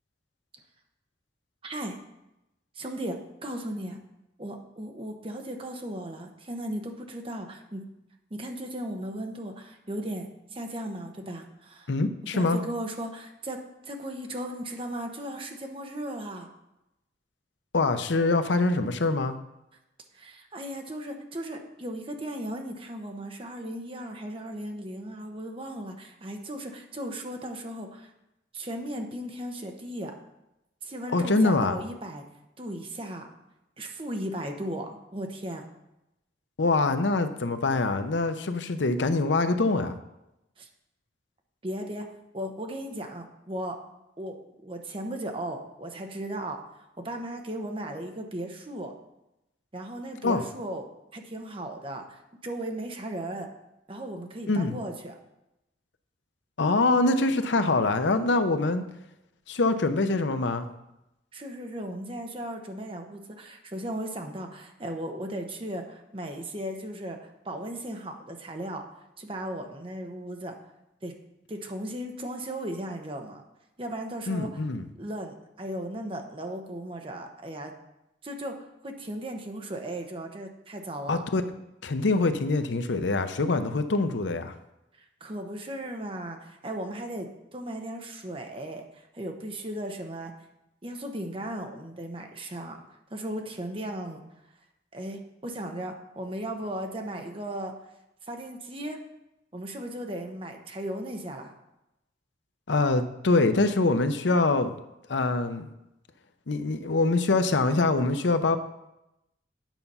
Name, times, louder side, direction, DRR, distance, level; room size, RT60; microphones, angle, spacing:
voice 1, 1.6-2.0 2.7-4.0 4.4-7.8 8.3-11.9 12.3-16.5 20.1-28.1 28.5-30.1 30.8-32.2 32.6-33.3 33.8-35.7 40.6-40.7 41.6-42.1 42.3-43.8 44.2-48.9 49.7-50.8 51.1-53.5 53.9-55.1 61.3-68.8 69.2-70.5 71.0-71.1 71.5-73.4 73.8-74.6 75.0-77.7 78.2-81.2 85.2-90.3 90.8-92.8 93.1-94.2 94.9-97.7 98.3-99.0 99.5-101.5, right 1 dB, 30° right, 4 dB, 0.9 m, -36 dB
voice 2, 11.9-12.6 17.7-19.4 31.1-31.8 36.6-39.9 50.2-50.4 54.5-54.8 56.6-58.8 59.5-60.7 74.3-74.9 81.1-81.4 81.8-84.5 102.7-104.7 105.1-105.7 106.5-108.6, left 3 dB, 80° left, 9 dB, 0.7 m, -24 dB
9.1 x 5.8 x 5.5 m, 0.89 s
head